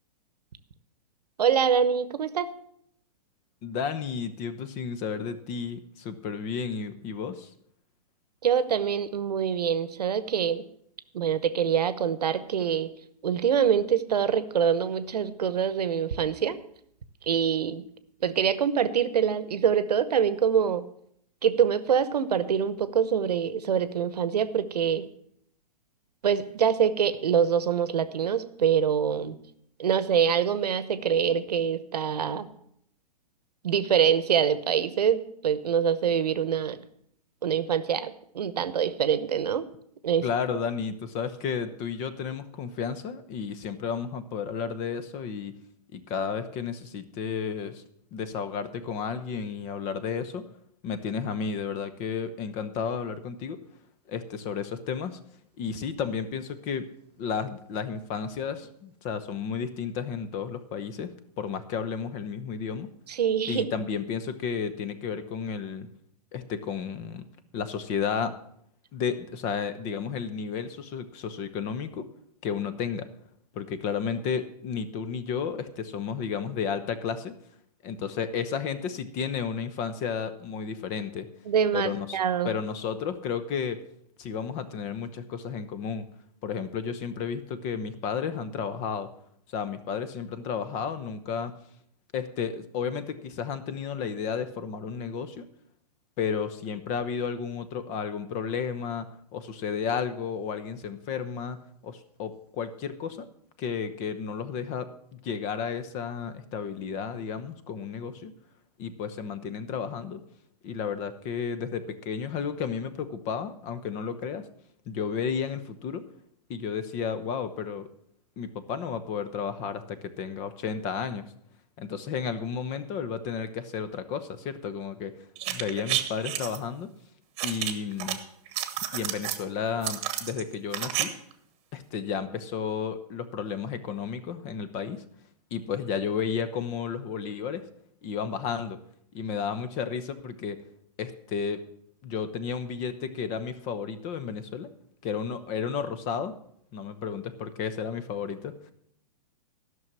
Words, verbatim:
Hola Dani, ¿cómo estás? Dani, tiempo sin saber de ti, súper bien. ¿Y, y vos? Yo también muy bien, solo que, bueno, te quería contar que últimamente he estado recordando muchas cosas de mi infancia y pues quería compartírtelas y sobre todo también como que tú me puedas compartir un poco sobre, sobre tu infancia porque pues ya sé que los dos somos latinos, pero no sé, algo me hace creer que esta diferencia de países, pues nos hace vivir una, una infancia un tanto diferente, ¿no? Es, Claro, Dani, tú sabes que tú y yo tenemos confianza y siempre vamos a poder hablar de eso y, y cada vez que necesites desahogarte con alguien y hablar de eso, me tienes a mí, de verdad que encantado de hablar contigo este, sobre esos temas. Y sí, también pienso que las, las infancias, o sea, son muy distintas en todos los países, por más que hablemos el mismo idioma. Y sí, también pienso que tiene que ver con el, este, con la sociedad de, o sea, digamos, el nivel socio- socioeconómico que uno tenga. Porque claramente ni tú ni yo, este, somos, digamos, de alta clase. Entonces, esa gente sí tiene una infancia muy diferente. Pero, nos, pero demasiado. nosotros creo que sí vamos a tener muchas cosas en común. Por ejemplo, yo siempre he visto que mis padres han trabajado. O sea, mis padres siempre han trabajado, nunca, este, obviamente quizás han tenido la idea de formar un negocio, pero siempre ha habido algún otro, algún problema, o sucede algo, o alguien se enferma, o, s- o cualquier cosa que, que no los deja llegar a esa estabilidad, digamos, con un negocio, y pues se mantienen trabajando. Y la verdad que desde pequeño es algo que a mí me preocupaba, aunque no lo creas. Yo veía en el futuro y yo decía, wow, pero mi papá no va a poder trabajar hasta que tenga ochenta años. Entonces en algún momento él va a tener que hacer otra cosa, ¿cierto? Como que veía a mis padres trabajando y, y en Venezuela, desde que yo nací, este, ya empezó los problemas económicos en el país y pues ya yo veía como los bolívares iban bajando y me daba mucha risa porque este, yo tenía un billete que era mi favorito en Venezuela, que era uno, era uno rosado, no me preguntes por qué ese era mi favorito,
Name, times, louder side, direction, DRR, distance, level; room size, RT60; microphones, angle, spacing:
voice 1, 1.4-2.5 8.4-10.6 11.1-12.9 13.2-16.6 17.3-17.8 18.2-20.8 21.4-25.1 26.2-29.4 29.8-32.5 33.6-36.8 37.4-39.7 40.0-40.3 63.1-63.7 81.5-82.5, right 8 dB, 75° right, 14 dB, 0.9 m, -25 dB
voice 2, 3.6-7.5 40.2-45.5 45.9-47.8 48.1-50.4 50.8-53.6 54.1-55.2 55.6-56.8 57.2-61.1 61.4-62.9 63.5-65.9 66.3-67.3 67.5-68.4 68.9-72.0 72.4-73.1 73.5-77.3 77.8-81.3 81.7-82.2 82.4-83.8 84.2-86.1 86.4-89.1 89.5-91.5 92.1-95.5 96.2-99.1 99.3-101.6 101.8-103.3 103.6-108.3 108.8-110.2 110.6-114.4 114.9-116.0 116.5-117.9 118.4-121.2 121.8-125.1 125.5-126.9 127.4-128.2 128.9-131.1 131.7-135.0 135.5-137.6 138.0-138.8 139.1-140.6 141.0-141.6 142.0-144.7 145.0-146.3 146.7-148.7, left 6 dB, 35° left, 12 dB, 1.0 m, -32 dB
sound 1, 125.4-126.6 127.4-128.1 128.5-129.4 129.8-131.0 131.3-131.4, right 12 dB, 30° right, 1.2 m, -30 dB
12.0 x 6.3 x 7.3 m, 0.70 s
hypercardioid pair, 125°, 20 cm